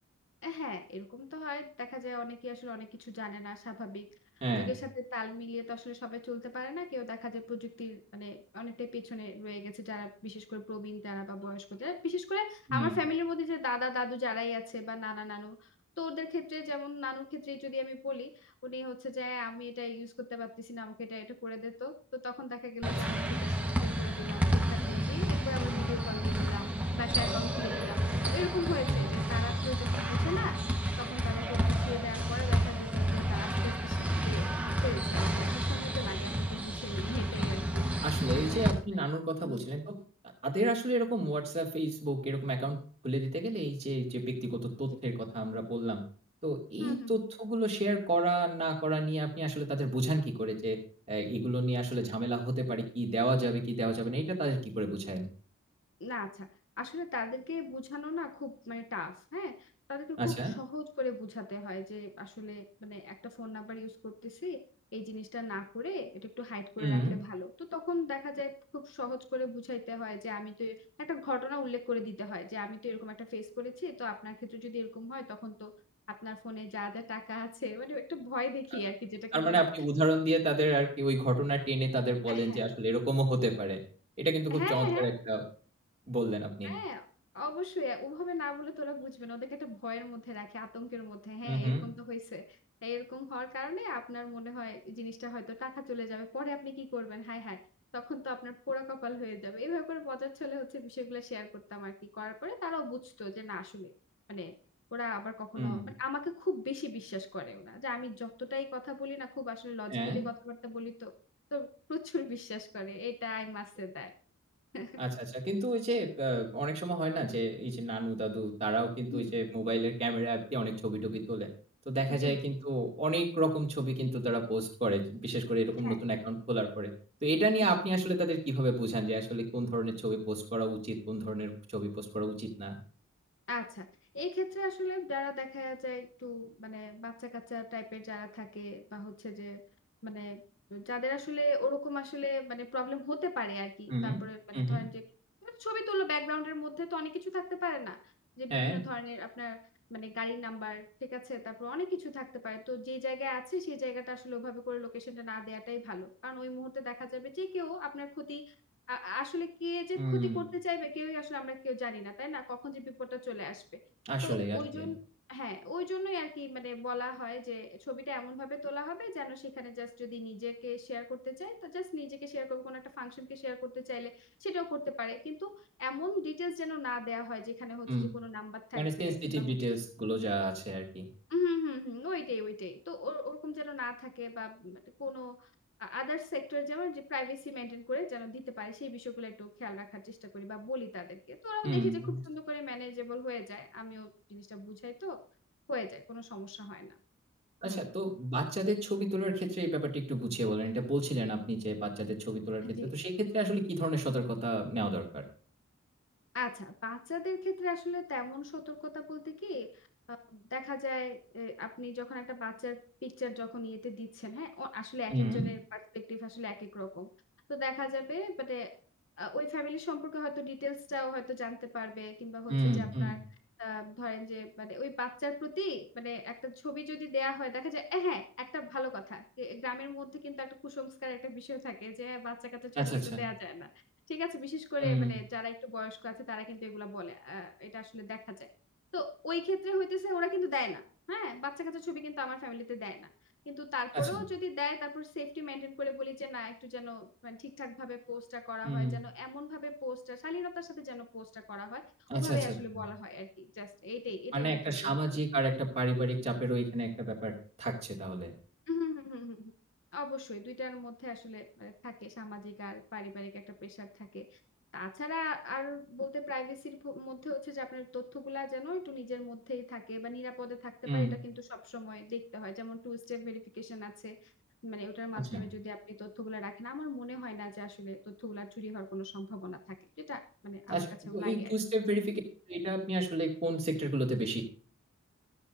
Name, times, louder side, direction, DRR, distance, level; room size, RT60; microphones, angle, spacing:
voice 1, 0.4-4.1 4.5-15.7 16.0-30.6 31.0-37.8 38.3-38.6 39.4-39.7 46.8-47.2 56.0-56.5 56.8-64.6 64.9-75.7 76.1-79.7 82.3-82.6 84.5-85.1 86.6-87.0 87.3-97.6 97.9-103.9 104.3-104.5 104.9-111.1 111.5-114.1 114.7-115.0 119.1-119.4 122.1-122.4 125.8-126.0 127.6-127.7 133.5-133.9 134.1-139.6 140.0-140.4 140.7-145.0 145.4-149.6 149.9-158.5 158.9-163.6 164.2-165.0 165.3-175.5 175.8-179.6 181.3-185.5 185.8-195.2 195.7-196.9 197.6-197.9 202.6-202.9 206.3-217.1 217.5-218.7 219.2-223.2 223.6-233.7 234.1-238.5 238.9-243.1 243.5-251.8 252.1-255.2 258.7-259.5 259.9-264.4 264.7-274.2 274.6-281.5, left 3 dB, 60° left, 7 dB, 0.9 m, -38 dB
voice 2, 4.4-4.7 12.7-13.0 22.8-23.2 28.9-29.2 38.0-40.0 40.4-42.8 43.0-46.0 46.4-50.8 51.1-55.3 60.2-60.5 66.8-67.2 79.3-83.8 84.2-85.4 86.1-86.7 91.4-91.8 105.6-105.9 109.9-110.2 115.0-121.5 121.9-126.9 127.2-132.8 143.9-144.2 144.5-144.8 148.5-148.8 160.0-160.4 164.0-164.9 177.9-178.1 178.7-181.1 191.6-192.2 197.6-202.6 202.9-205.2 215.1-215.5 222.5-223.2 232.8-233.3 234.8-235.1 243.9-244.2 248.6-249.0 252.1-252.6 254.3-257.3 257.6-258.3 270.8-271.2 275.1-275.5 280.7-282.2 282.5-284.4, right 1 dB, 30° right, 0 dB, 2.6 m, -31 dB
sound 1, 22.8-38.7, equal, 5° right, 1.4 m, -31 dB
14.5 x 14.0 x 2.7 m, 0.41 s
head